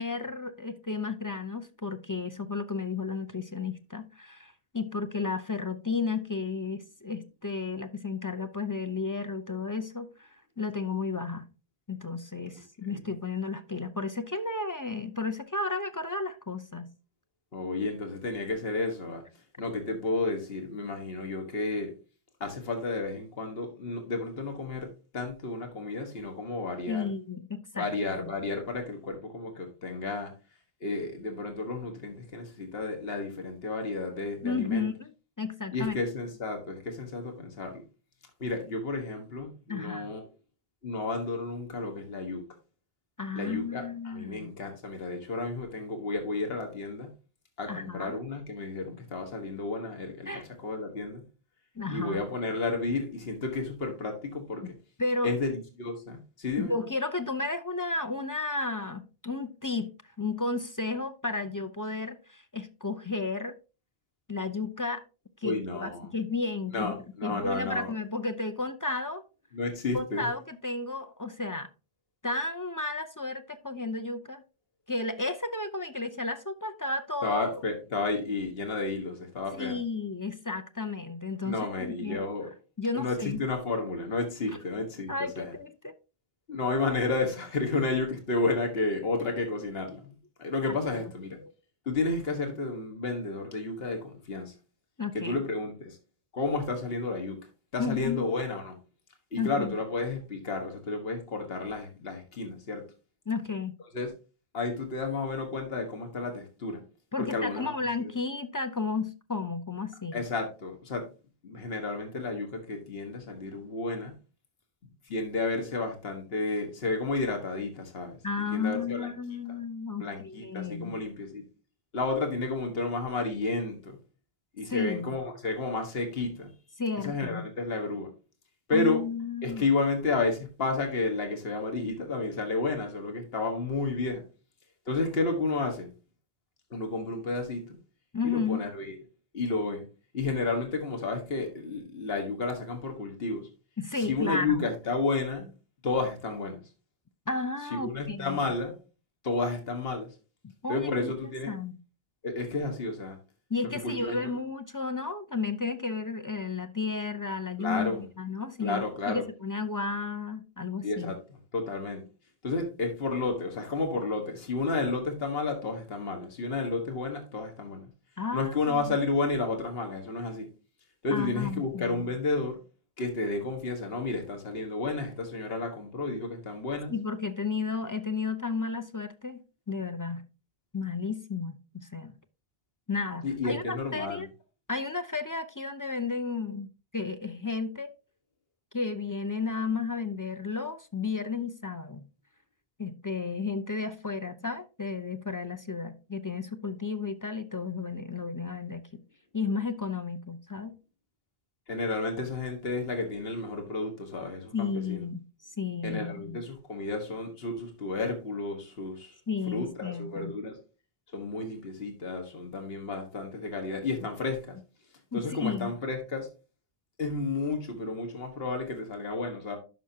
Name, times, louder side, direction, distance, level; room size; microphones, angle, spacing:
voice 1, 0.0-10.3 10.6-11.5 11.9-16.9 26.9-28.3 34.4-35.1 35.4-36.0 39.7-40.1 43.2-44.5 47.7-48.2 50.2-50.5 51.8-52.2 54.6-54.7 55.0-55.3 56.6-63.5 64.3-65.0 65.4-69.2 69.9-71.7 72.2-74.4 74.9-77.6 79.5-82.2 82.8-83.4 85.1-85.9 91.4-91.5 95.0-95.4 97.8-98.3 99.4-99.7 103.3-103.7 107.1-110.2 118.2-121.0 124.7-125.1 126.8-127.5 128.7-129.6 138.1-138.7 143.8-144.7 147.3-148.5 150.6-151.1 151.5-151.8 153.5-161.1 168.2-169.0 171.1-172.1 176.9-179.4 179.7-180.2 180.7-181.5 181.9-182.1 182.9-184.3 184.7-186.7 186.9-187.9 188.7-192.0 192.8-199.0 199.3-200.7 204.5-205.2 205.6-206.4 209.3-210.3 215.1-215.7, left 4 dB, 25° left, 0.4 m, -33 dB
voice 2, 17.5-19.2 19.6-21.9 22.4-27.1 27.8-30.3 30.8-34.9 35.7-37.8 38.4-40.2 40.8-42.4 43.3-47.1 47.6-51.2 51.9-54.7 55.2-56.7 65.4-66.1 66.7-67.9 69.5-70.3 77.2-79.8 81.4-82.5 82.9-85.5 86.5-90.0 90.4-91.4 91.9-94.5 95.1-96.0 96.3-97.4 97.7-98.8 99.3-102.8 103.9-104.1 104.5-106.8 107.2-107.7 108.0-108.1 110.1-111.1 111.4-114.1 115.1-119.1 120.0-121.4 121.9-124.0 124.6-126.5 127.0-128.1 128.7-129.0 129.4-134.2 134.9-135.9 136.7-137.8 138.2-139.0 139.3-139.8 140.1-143.5 144.0-145.5 145.8-146.6 147.7-148.7 149.2-150.1 150.7-151.5 152.2-153.2 153.8-154.3 157.6-158.0 158.6-159.2 160.8-161.2 161.5-162.0 162.4-167.9 168.3-170.5 171.0-172.6 173.0-176.9 183.2-184.3 201.7-205.0 205.8-209.1 209.5-210.6 211.1-214.6 215.1-216.3 217.0-219.6, left 3 dB, 70° left, 1.7 m, -31 dB
11.0 x 5.7 x 2.8 m
omnidirectional pair, 1.1 m